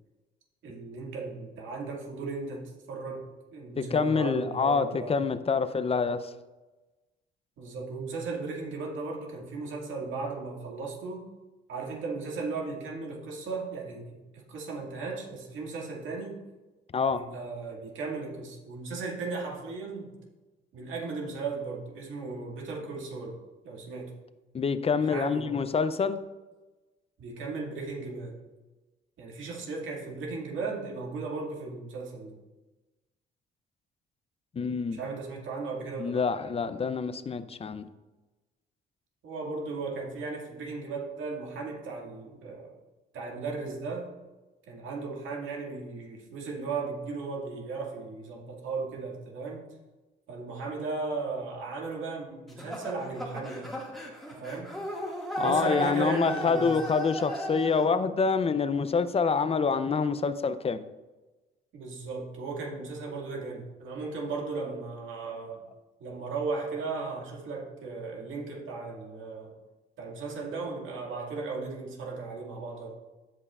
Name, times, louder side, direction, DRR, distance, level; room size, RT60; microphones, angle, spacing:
voice 1, 0.6-5.2 7.6-11.3 11.7-16.4 17.1-20.1 20.7-23.4 23.6-24.1 24.9-25.6 27.2-28.4 29.2-32.3 34.9-36.2 39.2-42.7 43.1-44.1 44.7-49.6 50.3-53.7 54.3-54.7 55.4-56.8 61.7-65.6 66.0-69.5 70.0-72.9, right 4 dB, 75° right, -2 dB, 2.1 m, -36 dB
voice 2, 3.8-6.3 16.9-17.2 24.5-26.2 34.6-35.0 36.0-37.9 55.4-60.8, left 5 dB, 30° left, 12 dB, 0.5 m, -26 dB
sound 1, 52.5-57.9, equal, ahead, 1.9 m, -35 dB
15.0 x 5.5 x 2.4 m, 1.1 s
cardioid pair, 90°, 20 cm